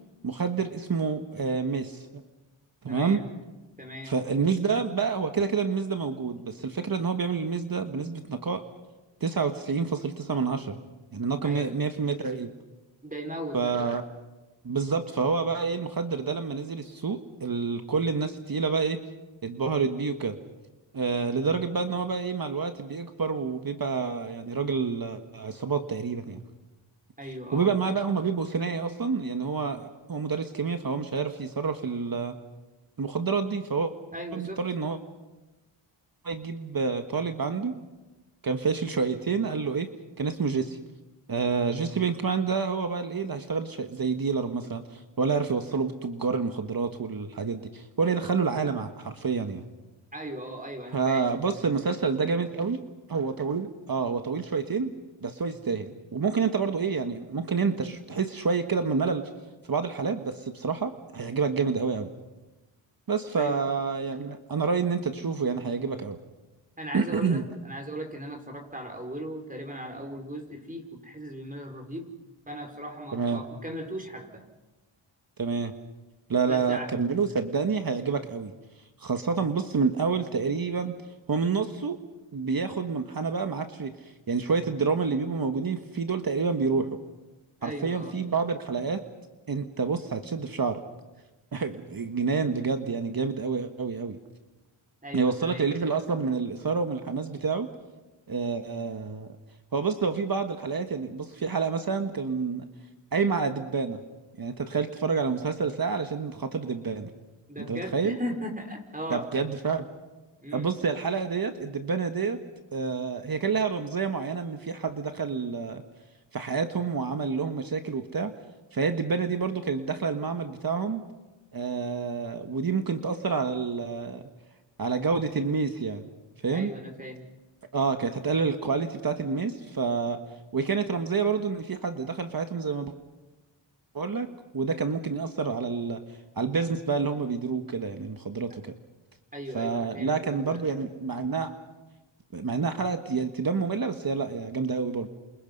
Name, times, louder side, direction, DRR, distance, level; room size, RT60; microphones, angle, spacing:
voice 1, 0.2-2.2 2.8-3.2 4.0-8.6 9.2-10.8 11.1-12.5 13.5-14.0 14.6-19.0 19.4-20.4 20.9-26.4 27.5-32.4 33.0-33.9 34.3-35.0 36.2-37.8 38.4-39.9 40.2-40.8 41.3-49.6 50.9-52.8 53.1-54.9 55.2-59.3 59.7-62.1 63.1-66.2 66.9-67.4 73.1-73.4 75.4-75.7 76.3-78.5 79.0-80.9 81.3-82.0 82.3-87.0 87.6-89.0 89.5-90.8 91.5-94.2 95.1-97.7 98.3-99.3 99.7-102.6 103.1-104.0 104.4-107.1 107.6-108.2 109.1-109.9 110.5-112.4 112.7-115.8 116.3-118.3 118.7-121.0 121.5-124.2 124.8-126.1 126.4-126.7 127.7-130.2 130.5-132.9 133.9-134.3 134.5-136.0 136.4-138.7 139.5-141.5 142.3-145.1, right 5 dB, 45° right, 7 dB, 1.7 m, -28 dB
voice 2, 2.9-3.2 3.8-4.1 11.4-11.8 13.0-13.7 27.2-27.7 34.1-34.6 50.1-51.4 63.4-63.6 66.8-72.1 72.5-74.5 76.4-76.9 87.6-88.2 95.0-95.7 107.5-109.3 110.4-110.7 126.5-127.3 139.3-140.6, equal, 15° right, 4 dB, 5.2 m, -38 dB
28.5 x 27.5 x 5.5 m, 1.1 s
cardioid pair, 65°, 47 cm